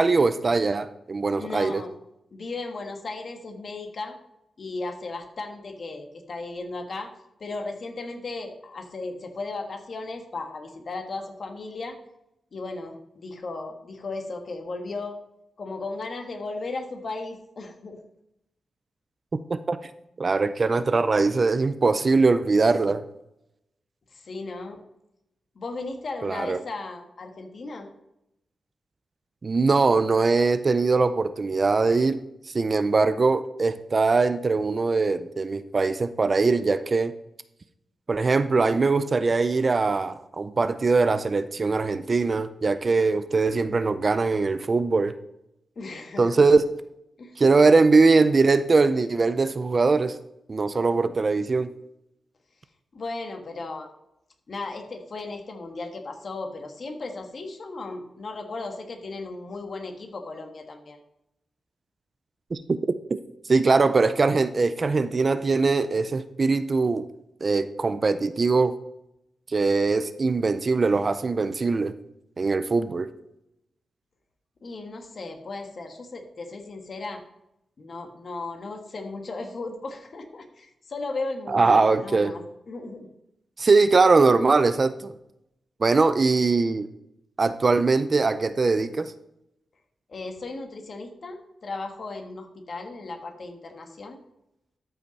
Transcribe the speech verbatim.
Cali o está allá en Buenos Aires? No, vive en Buenos Aires, es médica y hace bastante que, que está viviendo acá, pero recientemente hace- se fue de vacaciones pa- a visitar a toda su familia y bueno, dijo, dijo eso, que volvió como con ganas de volver a su país. Claro, es que a nuestras raíces es imposible olvidarlas. Sí, ¿no? ¿Vos viniste alguna vez Claro. a Argentina? No, no he tenido la oportunidad de ir. Sin embargo, está entre uno de, de mis países para ir, ya que, por ejemplo, a mí me gustaría ir a, a un partido de la selección argentina, ya que ustedes siempre nos ganan en el fútbol. Entonces, quiero ver en vivo y en directo el nivel de sus jugadores, no solo por televisión. Bueno, pero nada, este fue en este mundial que pasó, pero siempre es así. Yo no, no recuerdo, sé que tienen un muy buen equipo Colombia también. Sí, claro, pero es que, Argen- es que Argentina tiene ese espíritu eh, competitivo que es invencible, los hace invencibles en el fútbol. Y no sé, puede ser. Yo sé- te soy sincera, no, no, no sé mucho de fútbol. Solo veo el Ah, mundial, ok. nada más. Sí, claro, normal, exacto. Bueno, y actualmente, ¿a qué te dedicas? Eh, soy nutricionista, trabajo en un hospital en la parte de internación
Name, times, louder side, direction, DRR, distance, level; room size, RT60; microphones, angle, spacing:
voice 1, 0.0-1.8 19.5-19.8 20.2-23.0 26.2-26.6 29.4-32.2 32.5-37.1 38.1-45.1 46.2-46.6 47.4-50.2 50.5-51.7 62.5-62.8 63.1-63.2 63.5-67.0 67.4-68.7 69.5-71.9 72.4-73.1 81.5-82.3 83.6-85.1 85.8-86.9 87.4-89.1, right 4 dB, 35° right, 11 dB, 0.5 m, -21 dB
voice 2, 1.4-1.9 2.3-4.2 4.6-7.1 7.4-12.0 12.5-15.2 15.6-18.0 24.1-24.8 25.5-27.9 45.7-46.4 47.2-47.4 52.9-53.9 54.5-61.0 74.6-77.2 77.8-83.1 90.1-94.2, left 3 dB, 50° left, 4 dB, 1.6 m, -36 dB
13.0 x 5.7 x 4.1 m, 0.83 s
wide cardioid pair, 115°, 0 cm